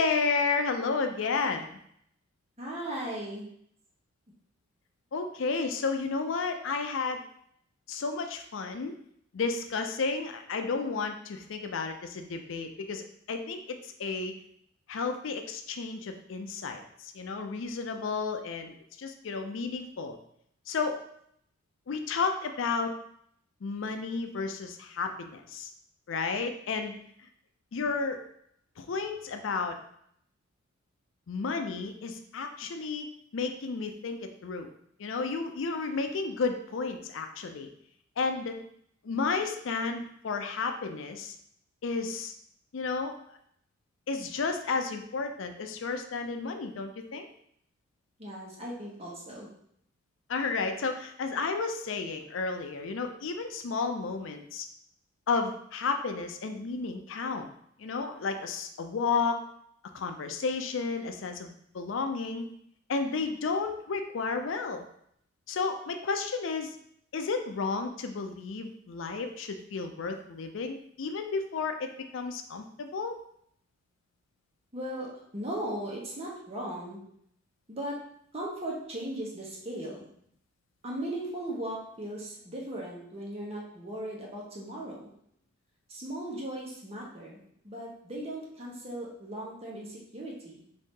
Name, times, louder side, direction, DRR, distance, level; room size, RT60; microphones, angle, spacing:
voice 1, 0.0-1.8 5.1-7.2 7.9-8.9 9.3-14.3 14.9-20.2 20.7-21.0 21.9-22.9 23.6-25.7 26.1-27.0 27.7-28.2 28.8-29.8 31.3-33.1 33.3-34.7 35.0-37.7 38.2-38.6 39.0-41.3 41.8-42.3 42.7-43.1 44.1-47.3 50.3-54.7 55.3-57.5 57.8-59.4 59.9-62.5 62.9-64.8 65.5-66.7 67.1-73.1, left 4 dB, 80° left, 6 dB, 0.5 m, -32 dB
voice 2, 2.6-3.5 48.2-49.5 74.7-77.0 77.7-78.0 78.3-80.1 80.8-85.1 85.9-90.6, right 1 dB, 30° right, -3 dB, 1.0 m, -37 dB
4.0 x 2.7 x 3.6 m, 0.69 s
head